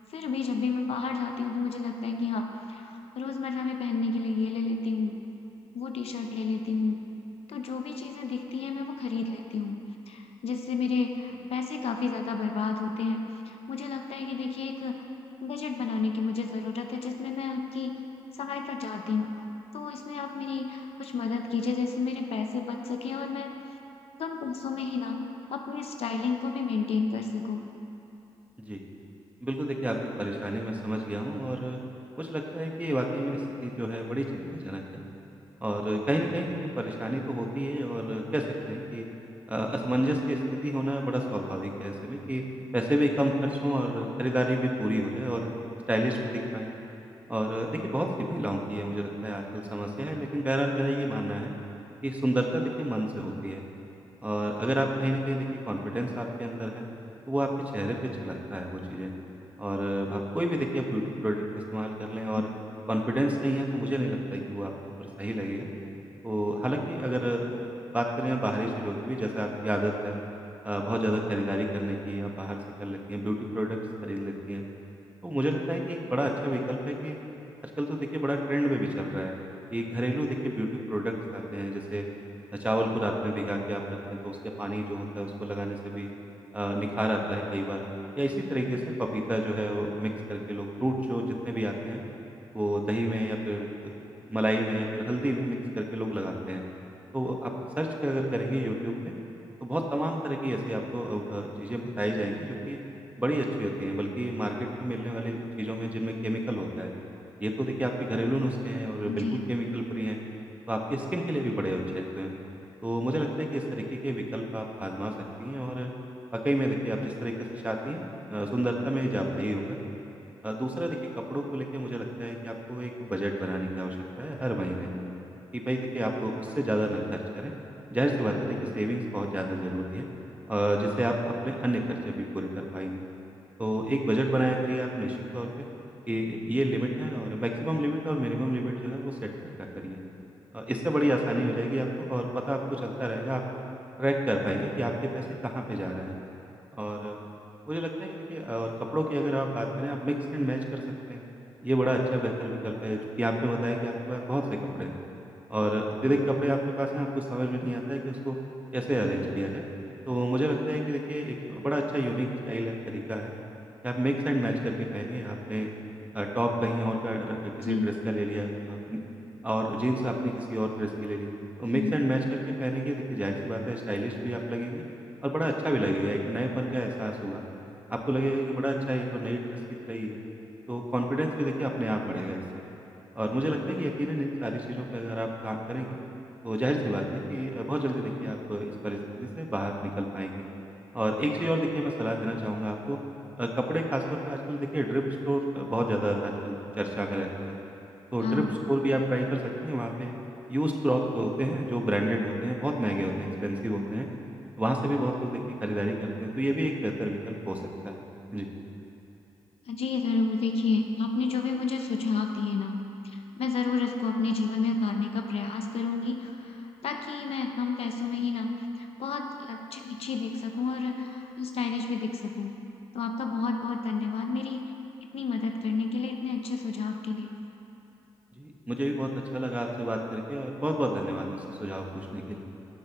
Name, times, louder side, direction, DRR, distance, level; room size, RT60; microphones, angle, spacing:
voice 1, 0.1-5.2 5.7-7.0 7.5-9.8 10.1-15.0 15.4-18.0 18.3-19.4 19.7-23.5 24.2-25.2 25.5-27.6 62.3-62.4 109.1-109.5 167.6-167.9 171.7-172.0 198.2-198.5 209.7-212.8 213.1-222.6 222.9-224.6 225.1-227.3, left 4 dB, 75° left, 4 dB, 0.7 m, -31 dB
voice 2, 29.4-31.8 32.2-35.0 35.6-39.1 39.5-42.4 42.7-45.5 45.9-46.7 47.3-51.5 52.0-53.6 54.2-56.9 57.3-59.1 59.6-61.4 61.7-62.5 62.9-64.7 65.0-65.7 66.2-67.7 67.9-70.1 70.6-74.6 75.2-77.2 77.6-79.3 79.7-82.1 82.6-83.8 84.2-86.1 86.5-87.8 88.1-92.0 92.5-93.9 94.3-96.6 97.1-97.5 97.8-99.1 99.6-102.8 103.2-106.9 107.4-110.2 110.7-112.3 112.8-115.1 115.4-115.9 116.3-119.8 120.4-121.0 121.3-124.9 125.5-127.5 127.9-130.1 130.5-131.1 131.4-133.0 133.6-135.7 136.1-139.3 139.6-140.0 140.5-143.4 144.0-146.2 146.7-147.2 147.7-150.8 151.1-151.2 151.6-154.4 154.7-155.0 155.5-158.4 158.7-159.6 160.1-163.3 163.8-165.7 166.1-169.0 169.4-171.3 171.6-174.8 175.2-177.4 177.9-179.6 179.9-180.2 180.7-182.6 183.1-186.0 186.4-190.4 190.9-193.0 193.4-197.6 198.1-200.1 200.5-204.1 204.6-208.0 208.3-208.5 228.4-232.4, equal, 15° right, 1 dB, 1.4 m, -30 dB
17.5 x 6.4 x 3.1 m, 2.9 s
supercardioid pair, 55°, 10 cm